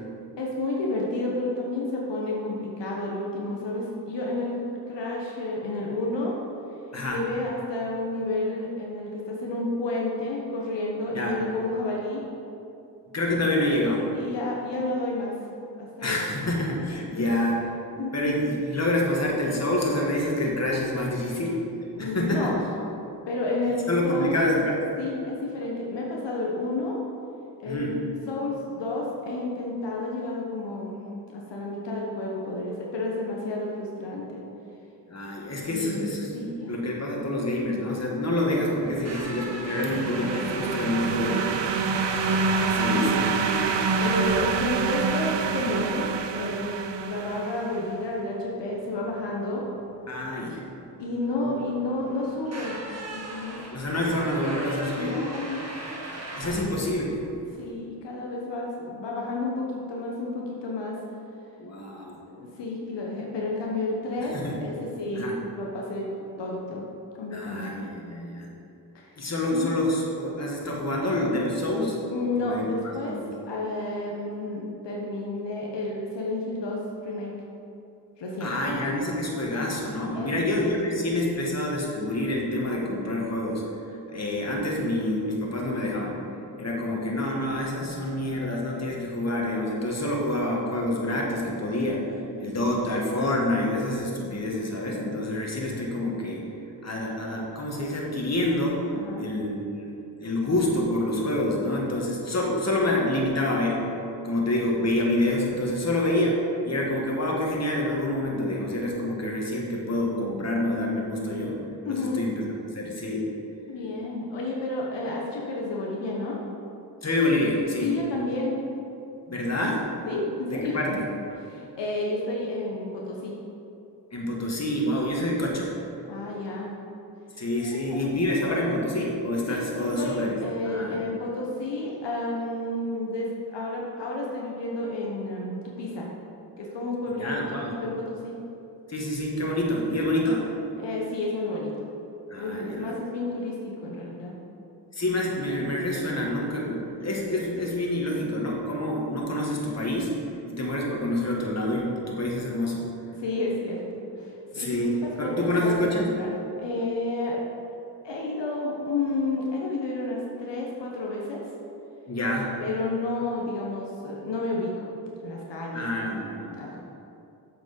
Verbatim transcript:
Es muy divertido, pero también se pone complicado el último, ¿sabes? Yo en el Crash, eh, en el uno Ajá, llegué hasta un nivel en el que estás en un puente corriendo y viene ya. como un jabalí Creo que también me llegó. y ya, ya no doy más. Hasta ahí. Ya. Pero ¿y, y logras pasarte el Souls? O sea, me dices que el Crash es más difícil. No, pero en el Solo uno complicado es el Crash. sí es diferente. Me he pasado el uno, el Ujú. Souls dos he intentado, he llegado como hasta la mitad del juego, podría ser, pero es demasiado frustrante. Ah, es que eso, eso es Sí, lo que pasa con los gamers, ¿no? O sea, no lo digas porque es difícil, es porque hay un punto que te frustra mucho. Sí, sí. Eh, en el otro también el- la barra de vida del H P se va bajando Ay. y no, y no, no sube. O sea, no hay forma de volverlo a hacer subir. No, O sea, es imposible. sí, y cada vez vas, va bajando un poquito más, un poquito más. Wow. Sí, lo dejé, pero en cambio el tres ese sí Ajá. lo pasé todito, completamente. Ay, ay, ay, ay. ¿Y solo, solo has estado jugando el Demon Souls o, o No, hay más después juegos? em, terminé el Silent Hill dos Remake recién. Ah, ya dicen que es juegazo, ¿no? Mira, Es, yo, yo sí he empezado a descubrir el tema de comprar juegos. Eh, antes mi- mis papás no me dejaban. Era como que no, no, esas son mierdas, no tienes que jugar, digamos. Entonces solo jugaba juegos gratis que podía. El Dota, el Fortnite, esas estupideces, ¿sabes? Entonces recién estoy como que, a- a- ¿cómo se dice? Adquiriendo ajá, el, el gusto por los juegos, ¿no? Entonces solo, solo me limitaba a ver. Como te digo, veía videos, entonces solo veía. Y era como que, wow, qué genial en algún momento, digamos, era como que recién que puedo comprarme o darme el gusto yo, los estoy ujú, empezando a hacer, sí. bien. Oye, pero eh, has dicho que eres de Bolivia, ¿no? Soy de Bolivia, Sí, yo sí. también. ¿Verdad? ¿Sí? ¿En ¿De qué serio? parte? Eh, yo estoy en Potosí. En Potosí, wow, yo soy de Cocho. Ah, ya. Sí, sí. ¿Y vives ahora en Potosí? ¿O Sí, estás, o solo estoy eres? eh, en Ah, Potosí. Am, des- ahora, ahora estoy viviendo en am, Tupiza, que es como un pueblito ya, chiquito en wow. Potosí. Sí, sí, sí, qué bonito. ¿Y es bonito? Eh, sí, es muy bonito. Es, Ah, es más, ya. es bien turístico en realidad. Sí, más me, me resuena, nunca. Es, es, es bien ilógico, ¿no? Como no conoces tu país y te mueres por conocer otro lado y tu país es hermoso. Sí, es cierto. Sí, Sí. justo ¿Tú conoces demasiado Coche? natural. Eh, he ido, mm, he debido ir unas tres, cuatro veces, Ya. pero no, digamos, eh, no me ubico. Las calles y eso, Ah, nada.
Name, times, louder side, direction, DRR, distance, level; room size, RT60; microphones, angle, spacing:
voice 1, 0.4-6.4 7.1-12.2 14.1-15.3 15.8-16.2 17.1-17.4 18.0-18.4 20.9-21.1 21.9-22.6 23.3-24.5 25.0-27.0 27.6-31.0 31.3-34.4 35.7-36.7 41.1-41.4 42.7-43.2 44.0-46.8 47.1-49.7 51.0-52.8 53.1-53.6 53.9-54.0 55.0-55.7 56.5-56.8 57.6-61.0 62.3-65.3 65.6-66.1 66.4-66.9 67.2-67.9 68.9-69.7 72.1-73.2 73.5-77.4 78.2-78.6 80.1-80.5 86.9-87.0 98.9-99.3 111.8-112.2 113.7-116.4 117.8-118.6 120.1-121.0 121.3-123.4 126.1-126.8 127.6-128.7 129.5-136.1 136.6-137.4 137.8-138.3 140.8-141.7 142.4-144.3 153.2-154.3 154.6-156.3 156.6-157.4 158.0-161.4 162.6-164.9 165.2-166.0 166.5-166.9, left 2 dB, 85° left, -2 dB, 1.1 m, -31 dB
voice 2, 13.1-14.0 16.0-17.6 18.1-21.5 22.0-22.5 23.9-24.9 27.6-28.0 35.1-36.3 36.7-41.5 42.7-43.4 50.1-50.6 51.4-51.5 53.7-55.1 56.4-57.2 61.6-62.2 64.3-64.6 65.1-65.4 67.3-68.5 69.2-72.0 72.4-72.7 73.1-73.2 78.4-83.6 84.1-86.2 86.6-92.0 92.4-96.4 96.8-98.8 99.2-103.8 104.2-106.4 106.6-111.6 111.9-112.3 112.7-113.3 117.0-117.9 119.3-119.8 120.5-121.0 124.1-125.7 127.4-130.4 130.6-131.0 137.2-137.8 138.9-140.5 142.3-142.9 144.9-150.1 150.5-152.8 154.5-156.1 162.1-162.5 165.7-166.6, left 1 dB, 40° left, -2 dB, 1.8 m, -27 dB
sound 1, 38.8-57.7, right 1 dB, 40° right, 1.6 m, -38 dB
sound 2, 39.2-47.8, right 5 dB, 80° right, 0.6 m, -27 dB
7.6 x 5.2 x 5.2 m, 2.7 s
cardioid pair, 55°, 42 cm